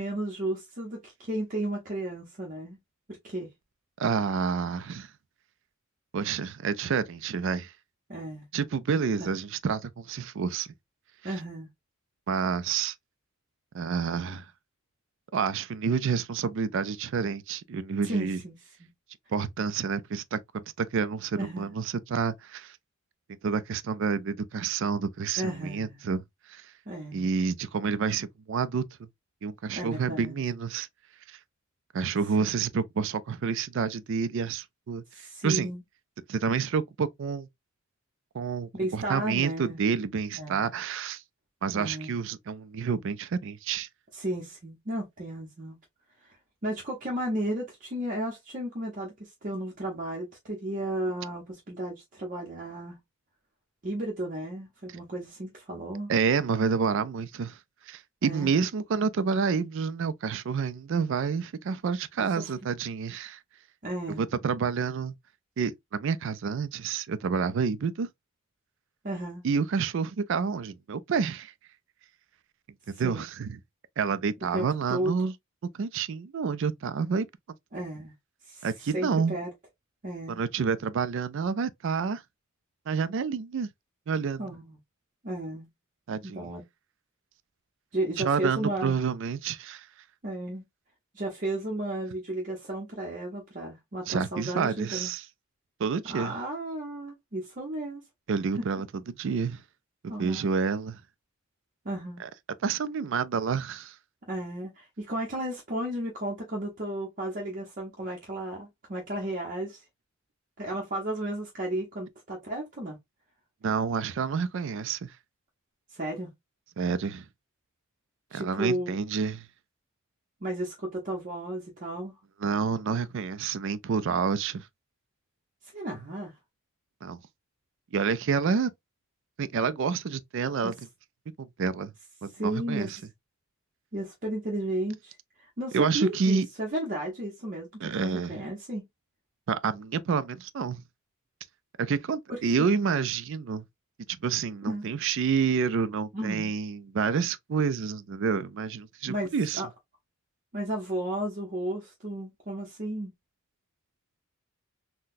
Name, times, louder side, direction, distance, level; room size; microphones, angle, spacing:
voice 1, 0.0-2.8 3.1-3.5 8.1-8.6 9.2-9.3 11.2-11.7 18.1-18.9 21.4-21.7 25.4-26.0 26.9-27.3 29.7-30.4 32.5-32.6 35.1-35.8 38.7-39.8 40.4-40.7 41.7-42.2 44.1-45.8 46.6-53.0 53.8-56.1 58.2-58.5 62.2-62.5 63.8-64.3 69.0-69.5 73.0-73.3 74.5-75.2 77.7-78.1 78.5-78.7 78.9-79.5 80.0-80.4 84.4-84.8 85.2-85.7 86.2-86.6 87.9-89.0 90.2-90.6 91.1-95.1 96.1-98.0 98.6-98.7 100.1-100.5 101.8-102.2 104.2-109.8 110.6-113.0 115.9-116.3 118.3-119.0 120.4-122.1 125.7-126.3 130.6-130.7 132.3-132.9 133.9-135.2 135.6-138.8 142.3-142.4 144.7-144.8 146.1-146.5 149.1-149.7 150.5-153.1, right 1 dB, 40° right, 0.8 m, -33 dB
voice 2, 4.0-5.1 6.1-7.7 8.5-10.7 11.2-11.3 12.3-12.9 13.7-14.5 15.3-18.4 19.3-22.7 23.4-26.2 26.5-26.6 27.1-28.9 29.4-30.9 31.3-31.4 31.9-35.7 36.3-37.5 38.3-41.2 41.6-43.9 56.1-57.6 57.9-63.4 64.2-65.1 65.6-68.1 69.4-71.5 72.9-73.6 74.0-75.3 75.7-77.3 78.6-79.4 80.3-82.2 82.9-83.7 84.1-84.5 86.1-86.5 88.2-89.9 94.1-95.2 95.8-96.4 98.3-99.6 100.0-101.0 102.2-102.3 102.6-103.9 113.6-115.1 116.8-117.3 118.3-119.5 122.4-124.7 127.0-127.2 127.9-128.7 129.4-130.7 131.4-131.9 132.2-133.0 135.7-136.5 137.8-138.4 139.5-140.8 141.8-143.6 144.2-149.6, right 5 dB, 60° right, 0.4 m, -29 dB
3.9 x 2.2 x 2.6 m
head